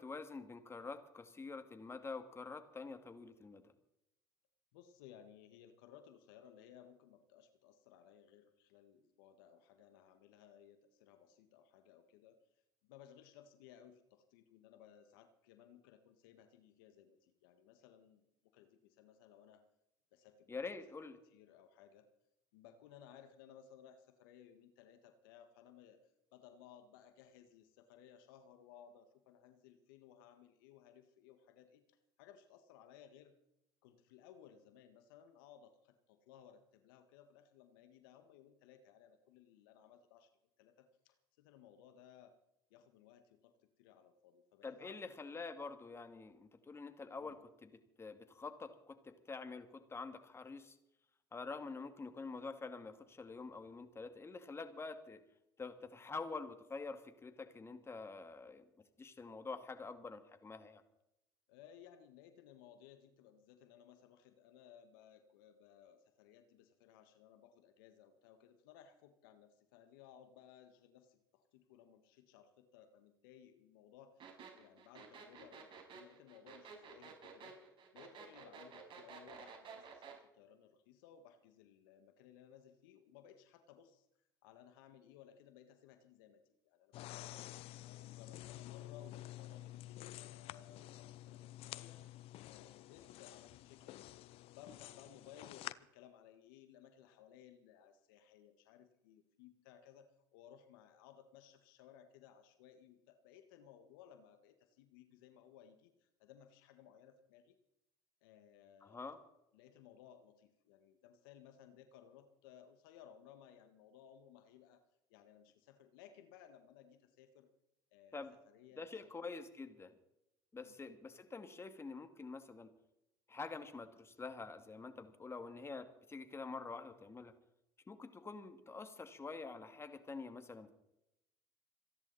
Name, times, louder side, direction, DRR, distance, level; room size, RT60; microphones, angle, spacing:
voice 1, 0.0-3.6 20.5-21.2 44.6-47.7 48.0-50.8 51.3-55.2 55.6-58.6 59.0-60.8 108.8-109.2 118.1-118.3 118.8-119.9 120.5-122.7 123.3-127.3 127.9-130.7, left 4 dB, 20° left, 8 dB, 2.3 m, -47 dB
voice 2, 4.7-12.4 12.8-19.6 20.1-20.8 21.3-22.1 22.5-26.0 26.3-33.3 33.8-40.3 40.6-42.3 42.7-45.1 47.2-47.4 61.5-77.6 77.9-84.1 84.4-87.5 87.9-92.0 92.4-94.1 94.5-107.6 108.2-109.1 109.5-114.8 115.1-117.5 117.9-119.1 120.5-120.8, left 9 dB, 75° left, 8 dB, 1.8 m, -61 dB
sound 1, 74.2-80.2, right 5 dB, 45° right, 5.1 m, -53 dB
sound 2, 86.9-95.7, left 15 dB, 55° left, 0.8 m, -50 dB
27.5 x 10.5 x 4.2 m, 0.82 s
hypercardioid pair, 75°, 12 cm